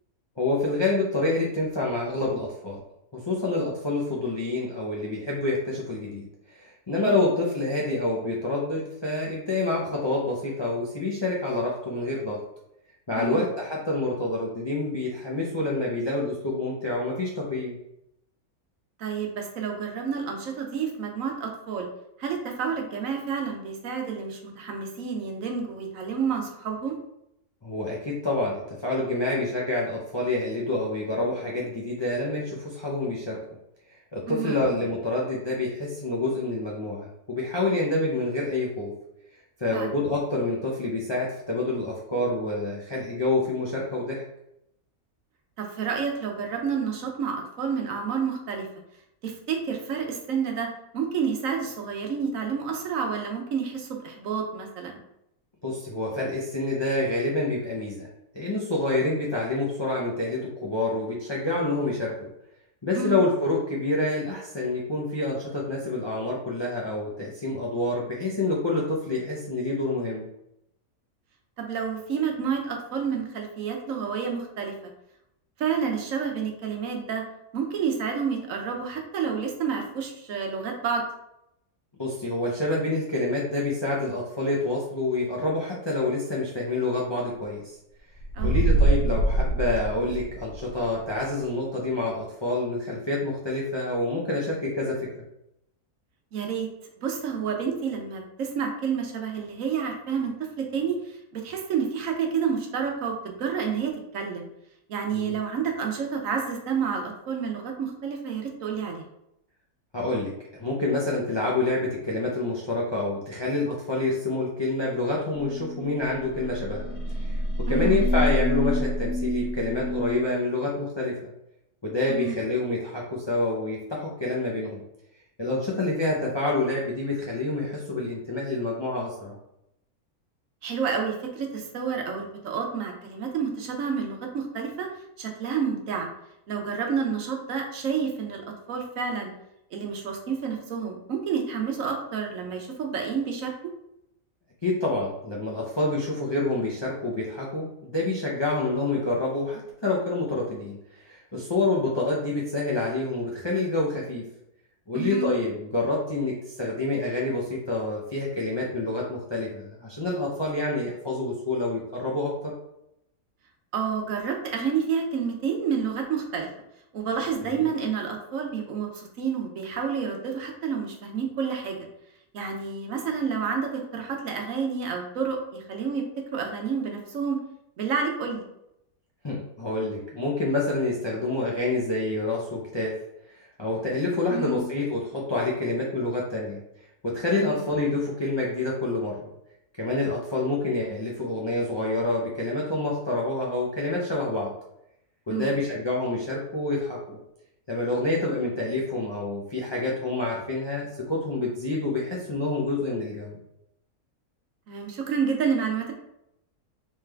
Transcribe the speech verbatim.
هو في الغالب الطريقة دي بتنفع مع أغلب الأطفال، خصوصًا الأطفال الفضوليين أو اللي بيحبوا يكتشفوا الجديد. إنما لو الطفل هادي أو بيتردد فابدأي معاه بخطوات بسيطة وسيبيه يشارك على راحته من غير ضغط. مع الوقت اهم. حتى المترددين بيتحمسوا لما بيلاقوا الأسلوب ممتع ومفيش تقييم. طيب بس لو جربنا الأنشطة دي في مجموعة أطفال، هل التفاعل الجماعي فعلا بيساعد اللي مش متحمسين يندمجوا ويتعلموا مع صحابهم؟ هو أكيد طبعًا التفاعل الجماعي بيشجع الأطفال يقلدوا أو يجربوا حاجات جديدة لما يشوفوا صحابهم بيشاركوا. الطفل اهم. اللي متردد ده بيحس إنه جزء من المجموعة وبيحاول يندمج من غير أي خوف، فوجود فعلا. أكتر من طفل بيساعد في تبادل الأفكار وخلق جو فيه مشاركة وضحك. طب في رأيك لو جربنا النشاط مع أطفال من أعمار مختلفة، تفتكر فرق السن ده ممكن يساعد الصغيرين يتعلموا أسرع ولا ممكن يحسوا بإحباط مثلا؟ بُص، هو فرق السن ده غالبًا بيبقى ميزة، لإن الصغيرين بيتعلموا بسرعة من تقليد الكبار وبيتشجعوا إنهم يشاركوا، بس لو مهم. الفروق كبيرة الأحسن يكون في أنشطة تناسب الأعمار كلها أو تقسيم أدوار بحيث إن كل طفل يحس إن ليه دور مهم. طب لو في مجموعة أطفال من خلفيات لغوية مختلفة، فعلا الشبه بين الكلمات ده ممكن يساعدهم يتقربوا حتى لو لسه معرفوش لغات بعض؟ بُصي، هو الشبه بين الكلمات ده بيساعد الأطفال يتواصلوا ويقربوا حتى لو لسه مش فاهمين لغات بعض كويس. قولي لي اه. طيب لو حابة أقول لِك أنشطة تعزز النقطة دي مع الأطفال من خلفيات مختلفة أو ممكن أشاركِك كذا فكرة. يا ريت. بص، هو بنتي لما بتسمع كلمة شبه اللي هي عارفاها من طفل تاني بتحس إن في حاجة كده مشتركة وبتتجرأ إن هي تتكلم. يعني لو إمم. عندك أنشطة تعزز ده مع الأطفال من لغات مختلفة يا ريت تقولي عليها. هاقول لِك، ممكن مثلًا تلعبوا لعبة الكلمات المشتركة أو تخلّي الأطفال يرسموا الكلمة بلغتهم ويشوفوا مين عنده كلمة شبهها، وكمان ينفع مهم. يعملوا مشهد تمثيلي بكلمات قريبة من لغات مختلفة، وده مم. بيخلّيهم يضحكوا سوا ويفتحوا الكلام ما بينهم. الأنشطة اللي فيها تفاعل ولعب دي بتخلّيهم يحسّوا بالانتماء للمجموعة أسرع. حلوة أوي فكرة الصور أو البطاقات مع الكلمات المتشابهة من لغات مختلفة، شكلها ممتعة. لو جربنا النشاط ده، شايف إن الأطفال فعلا اللي مش واثقين في نفسهم ممكن يتحمسوا أكتر لما يشوفوا الباقيين بيشاركوا؟ أكيد طبعًا، لمّا الأطفال بيشوفوا غيرهم بيشاركوا وبيضحكوا، ده بيشجعهم إنهم يجربوا حتى لو كانوا مترددين. الصور والبطاقات دي بتسهل عليهم وبتخلي الجو خفيف. قولي لي مهم. طيب جربتي إنك تستخدمي أغاني بسيطة فيها كلمات من لغات مختلفة عشان الأطفال يعني يحفظوا بسهولة ويتقربوا أكتر؟ آه، جرّبت أغاني فيها كلمتين من لغات مختلفة، وبالاحظ دايمًا مم. إن الأطفال بيبقوا مبسوطين وبيحاولوا يرددوا حتى لو مش فاهمين كل حاجة. يعني مثلًا لو عندك اقتراحات لأغاني أو طرق يخلّيهم يبتكروا أغانيهم بنفسهم، بالله عليك قُل لي. هاقول لِك ممكن مثلًا يستخدموا أغاني زي راس وكتاف، أو تألفوا لحن اهم. بسيط وتحطوا عليه كلمات من لغات تانية، وتخلي الأطفال يضيفوا كلمة جديدة كل مرة. كمان الأطفال ممكن يألفوا أغنية صغيرة بكلمات هم اخترعوها أو كلمات شبه بعض، وده إمم. بيشجعهم يشاركوا ويضحكوا. لما الأغنية تبقى من تأليفهم أو في حاجات هم عارفينها ثقتهم بتزيد وبيحسوا إنهم جزء من الجو. تمام، شكرًا جدًا لمعلوماتك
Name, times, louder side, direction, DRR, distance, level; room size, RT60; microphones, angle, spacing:
voice 1, 0.4-2.8 3.1-12.4 13.1-17.8 27.6-33.4 34.1-38.9 39.6-44.2 55.6-58.1 58.3-62.1 62.8-70.2 82.0-87.7 88.4-95.2 105.1-105.4 109.9-116.8 117.2-117.4 117.7-121.3 121.8-124.8 125.4-129.4 144.6-154.2 154.9-162.5 167.4-167.7 179.2-182.9 183.3-186.6 187.0-189.3 189.8-194.5 195.3-197.2 197.7-203.4, left 2 dB, 45° left, -4 dB, 0.3 m, -27 dB
voice 2, 19.0-21.9 22.2-27.0 34.3-34.6 39.7-39.9 45.6-48.7 49.2-50.7 50.9-55.0 62.9-63.2 71.6-74.7 75.6-77.2 77.5-81.0 88.3-88.5 96.3-96.7 97.0-104.4 104.9-109.0 117.7-118.0 122.1-122.4 130.6-134.9 135.2-136.1 136.5-138.4 138.7-139.3 139.7-143.5 154.9-155.3 163.7-166.5 166.9-171.8 172.3-176.0 176.3-177.4 177.8-178.4 184.3-184.6 187.4-187.6 195.3-195.6 204.7-205.9, right 6 dB, 70° right, 2 dB, 1.0 m, -29 dB
sound 1, 88.2-90.7, right 2 dB, 90° right, 1.1 m, -23 dB
sound 2, 115.3-120.3, left 1 dB, 60° left, 1.3 m, -28 dB
3.6 x 3.2 x 3.3 m, 0.81 s
omnidirectional pair, 1.6 m